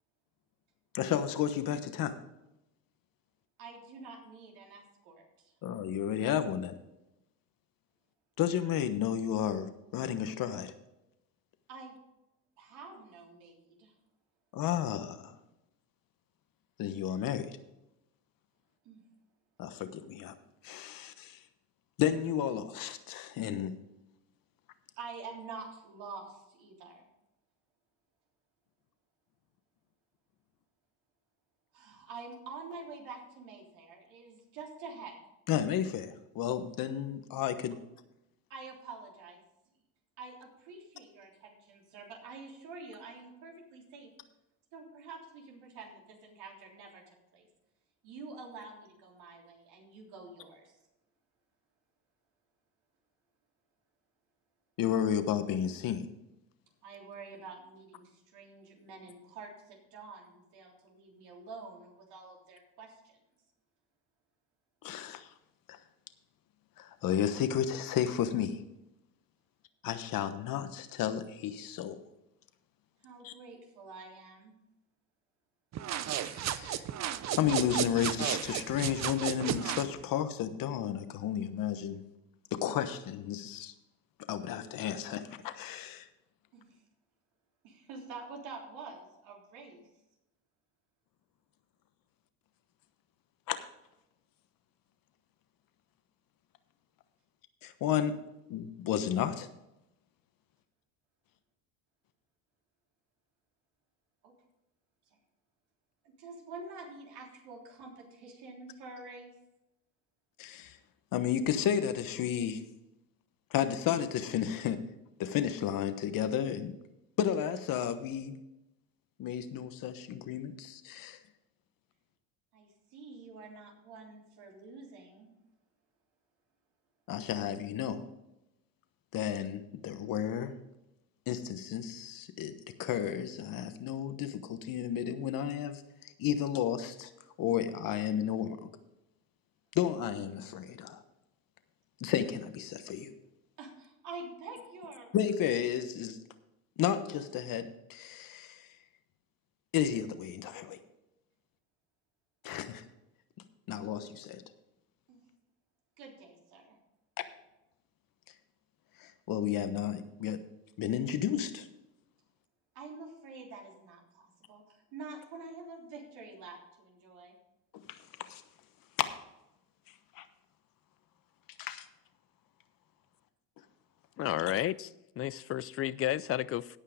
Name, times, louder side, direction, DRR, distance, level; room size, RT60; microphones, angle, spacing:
voice 1, 0.9-2.1 5.6-6.8 8.4-10.7 14.5-15.4 16.8-17.6 19.6-20.4 20.6-21.4 22.0-23.7 35.5-37.8 54.8-56.1 64.8-65.3 65.7-65.8 66.8-68.6 69.8-72.0 73.2-73.3 76.2-76.8 77.4-82.0 82.5-83.7 84.3-86.1 93.5-93.6 97.6-98.1 98.5-99.5 110.4-110.8 111.1-112.6 113.5-114.8 115.2-116.7 117.2-118.4 119.2-121.2 127.1-128.0 129.1-130.5 131.3-132.5 132.8-135.8 136.2-137.1 137.4-138.6 139.7-141.0 142.0-143.1 145.1-146.2 146.8-148.7 149.7-150.8 152.4-152.8 153.7-154.4 159.0-160.4 160.8-161.7 167.9-168.4 170.2-170.3 171.6-171.9, left 10 dB, 60° left, 10 dB, 1.2 m, -32 dB
voice 2, 3.6-5.5 11.7-12.0 12.6-13.9 18.9-19.0 25.0-27.0 31.7-35.2 38.5-39.4 40.2-44.1 44.7-47.5 48.0-50.8 56.8-63.2 73.0-74.5 86.5-86.7 87.6-89.9 104.2-104.3 106.2-109.3 122.5-125.3 143.6-145.1 155.1-155.2 156.0-156.8 162.8-167.4, right 4 dB, 75° right, 0 dB, 3.5 m, -47 dB
sound 1, 75.7-79.9, right 11 dB, 45° right, 0.7 m, -34 dB
voice 3, 174.2-174.9 175.2-176.8, left 13 dB, 40° left, 19 dB, 0.4 m, -32 dB
17.0 x 5.6 x 5.1 m, 0.91 s
supercardioid pair, 100°, 39 cm